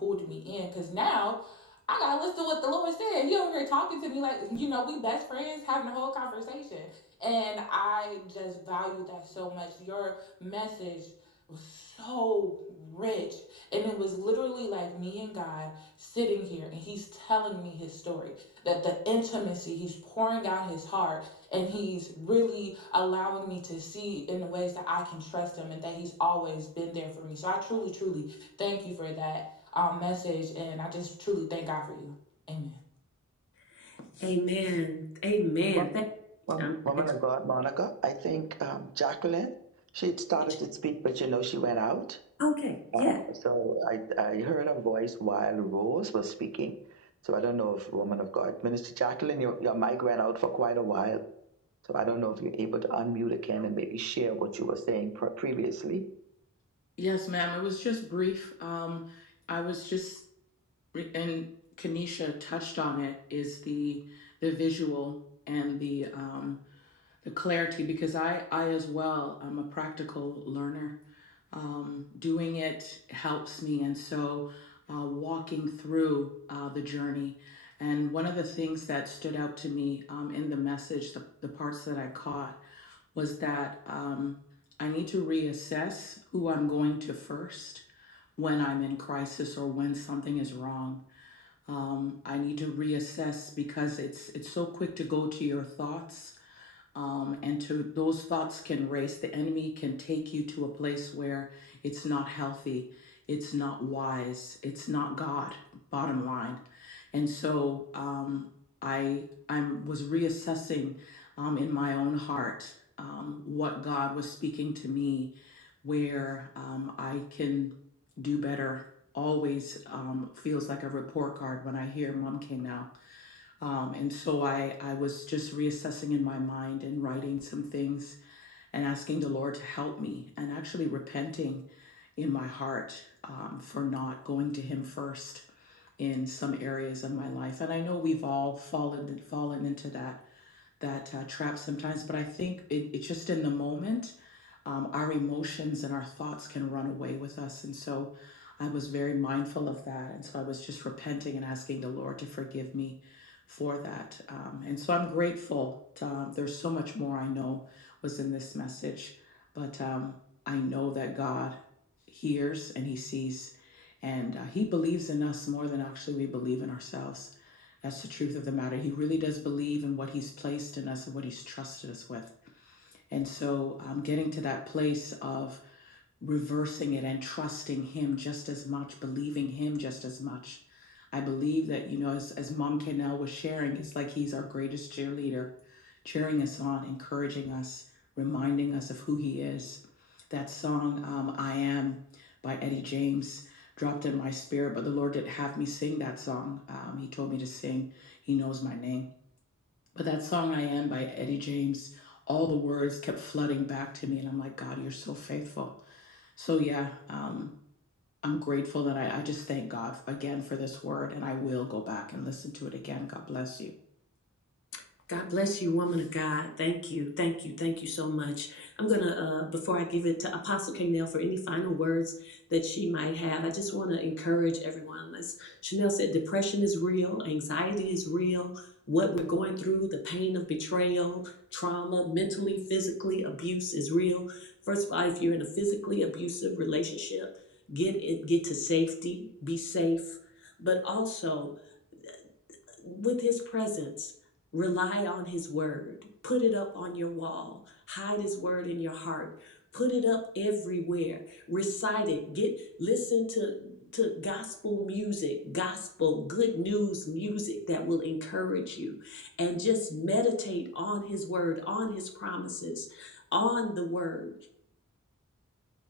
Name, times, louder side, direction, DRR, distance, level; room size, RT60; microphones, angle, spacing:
voice 1, 0.0-6.9 7.2-11.1 11.5-18.3 18.6-29.4 29.7-32.1 32.5-32.8, left 2 dB, 20° left, 1 dB, 0.8 m, -32 dB
voice 2, 33.7-35.9 36.6-36.7 42.4-43.2 215.1-237.3 237.7-240.0 240.6-241.5 242.0-242.3 242.8-244.1 244.5-245.9 246.2-247.6 247.9-252.5 252.8-264.5, left 2 dB, 60° left, 4 dB, 0.7 m, -30 dB
voice 3, 36.5-39.5 39.9-42.2 42.9-43.0 43.4-46.7 47.2-51.2 51.9-56.0, right 5 dB, 70° right, 10 dB, 0.4 m, -30 dB
voice 4, 57.0-60.2 60.9-61.5 61.8-65.2 65.5-66.9 67.2-84.4 84.8-105.6 105.9-108.5 108.8-117.7 118.2-118.9 119.1-160.2 160.5-161.6 162.1-172.3 172.5-187.8 188.2-199.1 200.0-207.5 208.2-213.7, left 4 dB, 40° left, 3 dB, 0.3 m, -33 dB
4.1 x 2.8 x 2.5 m, 0.72 s
head